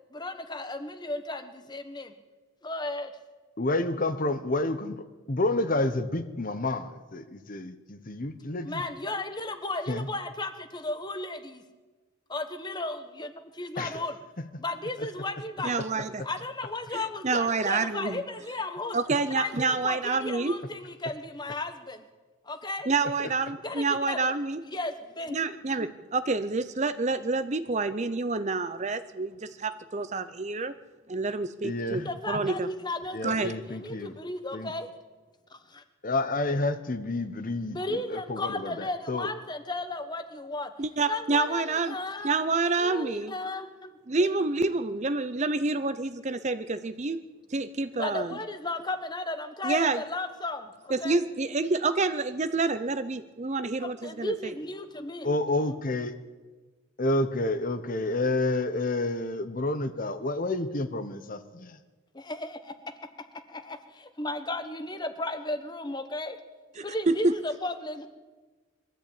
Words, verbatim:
Veronica, a million times the same name. Go ahead. Where you come from? Where you come from? Veronica is a big mama. It's a, it's a, it's a huge lady. Man, you're a little boy. Little boy attracted to the old ladies. Or to middle, you know, she's not old. But this is what he got. No, right. I don't know what's wrong with no, right. I don't know. Okay, now, now, wait on me. You think he can be my husband? Okay? Now, wait on, now, wait on me. Yes, baby. Now, now, okay, let's let let let be quiet. Me and you and now, rest. We just have to close our ear and let him speak yeah. to Veronica. Yeah, go ahead. You thank you. Breathe, okay? I, I had to be breathed. Breathe and call the lady so, once and tell her what you want. Yeah, now wait on, now wait on me. Leave him, leave him. Let me let me hear what he's gonna say because if you t keep. Uh, but the word is not coming out, and I'm tired yeah. of the love song. Okay? You, okay, just let it, let it be. We want to hear what he's gonna say. This is new to me. Oh, okay, okay, okay. Uh, uh, Veronica, where, where you came from in South Sudan? My God, you need a private room, okay? Please, this is a public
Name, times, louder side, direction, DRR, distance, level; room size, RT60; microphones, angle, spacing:
voice 1, 0.1-2.1 2.6-3.1 8.6-11.6 12.3-14.2 14.6-15.7 16.2-19.0 19.3-22.0 22.4-22.9 23.6-24.3 24.7-25.4 32.0-34.9 35.5-35.8 37.7-40.7 41.1-42.4 42.8-43.9 44.2-44.4 47.9-51.2 53.8-55.3 55.7-55.8 62.1-62.7 63.5-66.4 66.8-68.1, left 2 dB, 20° left, 9 dB, 1.2 m, -35 dB
voice 2, 3.6-8.8 9.9-10.1 13.8-14.0 15.0-15.1 23.2-23.3 31.6-32.1 33.1-34.1 34.5-34.7 36.0-39.3 55.2-56.1 57.0-61.8, left 2 dB, 40° left, 11 dB, 0.9 m, -29 dB
voice 3, 15.6-16.2 16.9-18.2 18.9-20.6 22.9-24.6 25.3-30.7 31.1-32.7 33.2-33.5 40.8-42.0 42.2-43.4 44.1-47.2 47.5-48.4 49.6-50.0 50.9-54.5 66.8-67.3, right 3 dB, 30° right, 12 dB, 0.6 m, -28 dB
22.0 x 13.5 x 8.6 m, 1.3 s
head